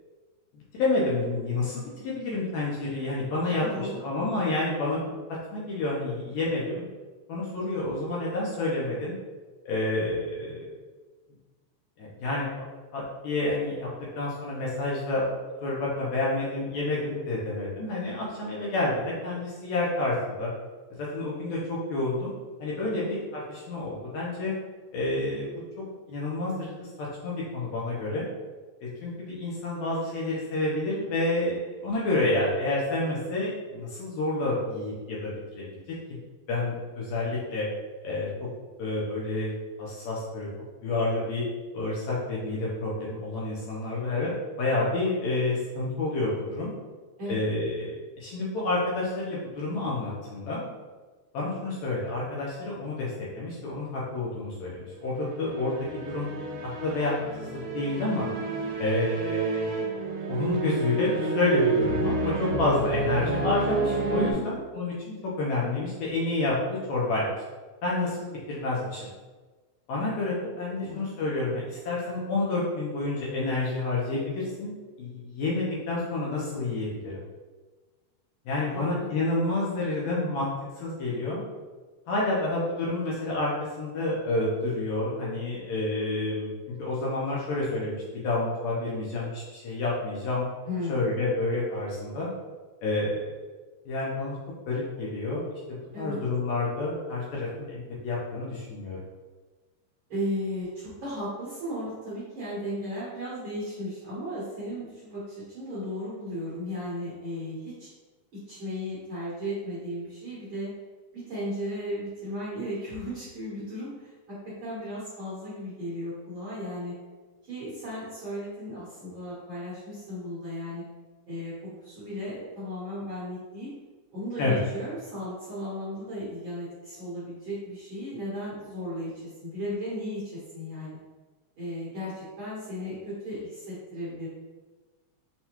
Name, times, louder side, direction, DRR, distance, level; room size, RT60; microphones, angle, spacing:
voice 1, 0.5-5.0 5.5-6.8 7.3-9.2 9.6-10.7 12.0-12.5 12.9-13.9 14.2-15.2 15.6-20.5 21.1-22.3 22.6-23.2 23.5-24.5 24.9-25.5 26.1-28.3 28.8-35.6 36.5-37.7 38.0-38.3 38.8-39.5 39.8-40.5 40.8-41.4 41.7-44.3 44.6-46.7 47.3-50.7 51.3-56.3 56.8-58.3 58.8-59.7 60.3-66.6 66.9-67.3 67.8-69.1 69.9-74.7 75.0-77.2 78.4-80.5 80.8-81.4 82.1-83.5 83.8-86.5 86.8-90.5 90.9-92.3 92.8-93.4 93.9-94.4 94.7-99.0 124.4-124.6, left 2 dB, 75° left, -5 dB, 1.8 m, -29 dB
voice 2, 3.4-4.0 22.9-23.1 47.2-47.5 64.3-64.6 70.8-71.2 78.7-79.1 90.6-91.2 95.9-96.2 100.1-107.9 108.3-110.7 111.1-116.9 117.4-120.8 121.3-121.5 121.8-123.7 124.1-129.1 129.4-131.0 131.6-134.3, equal, 55° right, -10 dB, 1.5 m, -35 dB
sound 1, 55.2-64.3, right 3 dB, 75° right, 1.9 m, -29 dB
5.5 x 2.3 x 2.9 m, 1.3 s
omnidirectional pair, 3.6 m